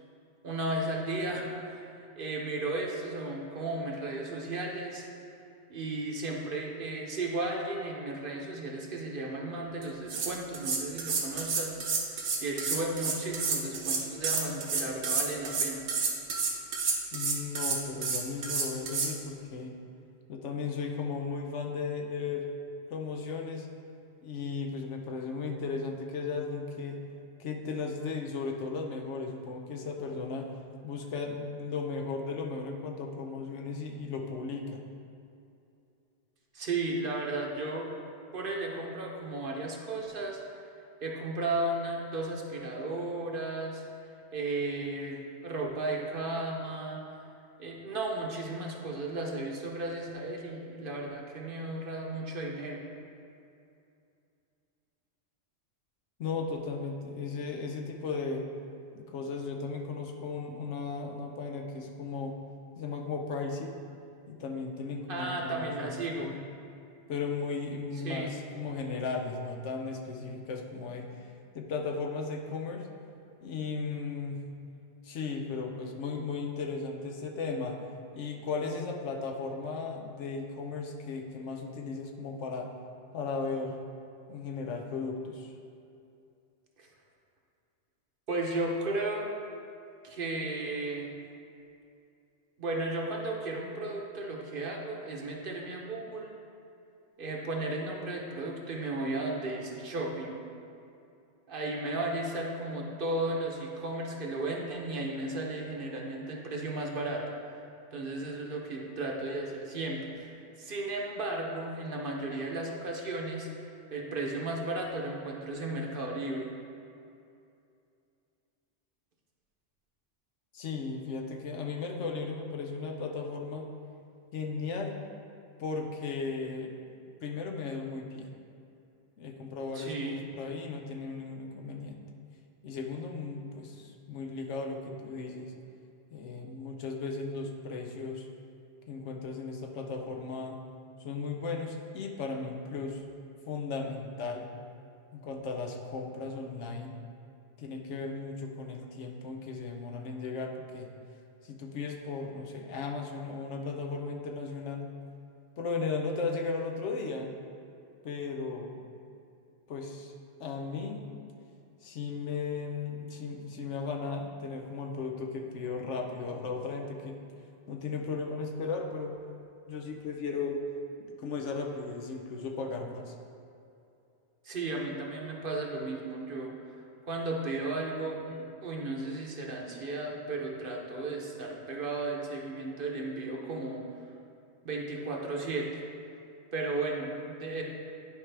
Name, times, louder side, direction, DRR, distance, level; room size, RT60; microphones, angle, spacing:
voice 1, 0.4-5.1 5.7-11.8 12.0-15.9 36.5-37.9 38.3-40.7 41.0-43.8 44.3-47.0 47.6-52.8 65.1-66.3 68.0-68.3 86.8-86.9 88.3-89.3 90.0-91.2 92.6-96.3 97.2-100.4 101.5-107.2 107.9-113.5 113.9-116.5 129.7-130.2 174.4-176.8 177.1-183.8 184.6-185.8 186.5-187.6, right 2 dB, 50° right, 0 dB, 0.9 m, -34 dB
sound 1, 9.8-9.9 10.1-19.1, right 4 dB, 70° right, 1.1 m, -30 dB
voice 2, 17.1-19.7 20.3-22.5 22.9-23.7 24.2-27.0 27.4-30.5 30.8-34.8 56.2-58.4 58.9-62.3 62.8-63.7 64.3-66.4 67.1-72.9 73.4-74.4 75.0-77.8 78.1-82.7 83.1-83.8 84.3-85.5 120.5-123.7 124.3-125.0 125.6-126.7 127.2-128.3 129.2-132.0 132.6-135.5 136.1-138.3 138.9-140.6 141.0-143.0 143.5-144.5 145.1-146.9 147.6-150.9 151.4-154.9 155.6-157.3 158.0-158.9 159.7-160.1 160.4-161.1 161.8-167.1 167.7-169.2 169.7-170.6 171.2-173.1, left 4 dB, 80° left, 2 dB, 1.1 m, -36 dB
10.5 x 4.9 x 3.3 m, 2.6 s
omnidirectional pair, 1.2 m